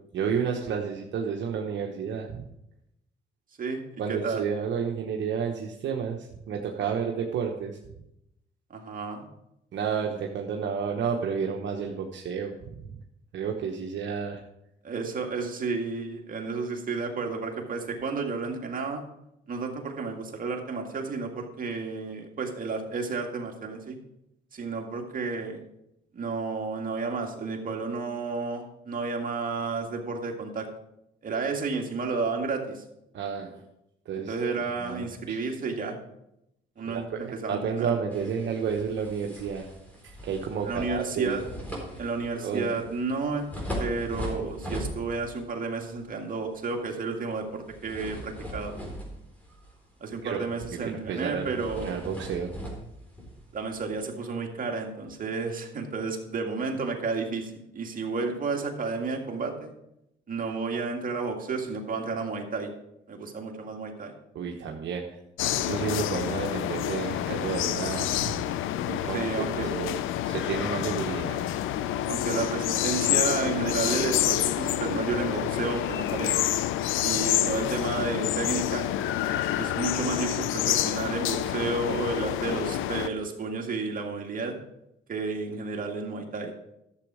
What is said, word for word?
Yo vi unas clasecitas de eso en la universidad. Sí, ¿y qué Cuando tal? estudiaba ingeniería en sistemas, me tocaba ver deportes. Ajá. No, te cuento, no, no, prefiero más el boxeo. Creo que sí sea. Eso, eso sí, en eso sí estoy de acuerdo, porque pues que cuando yo lo entrenaba, no tanto porque me gustara el arte marcial, sino porque, pues el, ar- ese arte marcial en sí, sino porque no, no había más, en mi pueblo no, no había más deporte de contacto. Era ese y encima lo daban gratis. Ah, entonces, Entonces era no. inscribirse y ya, uno No, em- pues, empezaba no a ha pensado entrenar. meterse en algo de eso en la universidad, que hay como En la universidad, karate. en la O, universidad no, pero sí estuve hace un par de meses entrenando boxeo, que es el último deporte que he practicado. Hace un par de quiero, meses yo quiero empezar entrené, a entrenar pero boxeo. la mensualidad se puso muy cara, entonces, entonces de momento me queda difícil. Y si vuelvo a esa academia de combate, no voy a entrenar a boxeo, sino que voy a entrenar a Muay Thai. Me gusta mucho más Muay Thai. Uy, también. Eso sí se puede meterse en algo de esa, Sí, como que aunque, se tiene más seguridad. aunque la resistencia en general del esfuerzo es mayor en boxeo, ¿vale? Y todo el tema de técnica es mucho más difícil perfeccionar en boxeo el arte de los, de los puños y la movilidad que en general en Muay Thai.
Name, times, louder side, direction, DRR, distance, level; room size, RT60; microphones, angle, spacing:
voice 1, 0.1-2.5 4.0-7.8 9.7-12.9 13.3-14.4 33.1-33.5 34.1-34.4 34.8-35.4 36.8-39.6 40.0-41.4 42.4-42.7 50.2-50.4 50.7-51.5 51.8-52.5 64.3-65.0 65.6-68.4 68.9-69.2 69.6-71.4, right 6 dB, 70° right, 1 dB, 1.1 m, -31 dB
voice 2, 4.1-4.4 8.7-9.3 14.8-19.0 19.5-24.0 24.5-25.6 26.1-30.7 31.2-32.8 34.1-36.0 36.8-37.9 40.6-41.4 42.0-43.5 43.8-48.7 50.0-52.0 53.5-59.7 60.3-62.7 63.1-64.1 69.1-69.7 72.1-76.4 77.0-78.9 79.6-84.6 85.1-86.5, right 4 dB, 45° right, 2 dB, 2.1 m, -31 dB
Towel Flutter, 38.1-45.5 45.8-46.1 47.6-49.9 50.2-50.4 50.7-50.8 51.3-54.0, equal, 5° left, 4.0 m, -39 dB
sound 1, 65.4-83.1, left 12 dB, 85° left, 0.5 m, -28 dB
12.0 x 7.2 x 4.9 m, 0.83 s
cardioid pair, 90°, 20 cm